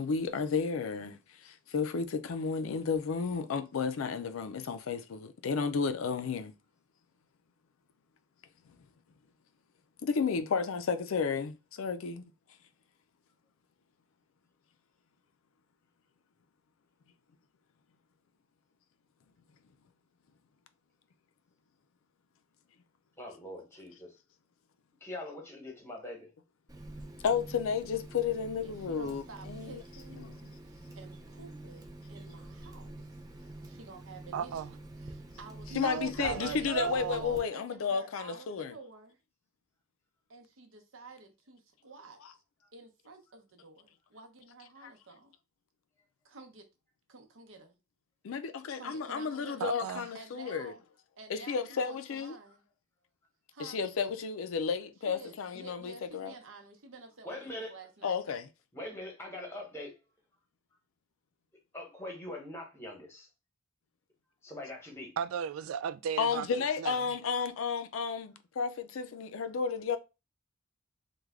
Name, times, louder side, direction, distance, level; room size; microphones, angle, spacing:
voice 1, 0.0-6.5 10.0-12.3 27.2-29.8 30.2-30.4 35.7-38.7 44.8-44.9 48.2-50.7 51.3-52.4 53.6-56.3 58.0-58.5 66.2-70.0, left 5 dB, 75° left, 0.4 m, -32 dB
voice 2, 23.2-24.1 25.0-26.3 57.2-57.7 58.7-59.9 61.7-63.3 64.4-65.1, left 1 dB, 15° left, 1.0 m, -42 dB
Water tap faucet, 26.7-37.4, right 1 dB, 20° right, 0.5 m, -47 dB
voice 3, 28.6-30.2 30.6-33.1 33.4-36.5 37.1-39.2 40.3-42.2 42.7-45.3 46.2-46.7 47.1-47.8 48.8-49.7 50.1-50.8 51.2-52.6 53.5-53.9 55.0-58.2, right 3 dB, 65° right, 0.7 m, -51 dB
voice 4, 34.3-34.7 35.7-37.4 49.6-50.1 65.2-66.5 66.8-66.9, right 8 dB, 85° right, 0.3 m, -35 dB
3.2 x 2.2 x 3.5 m
head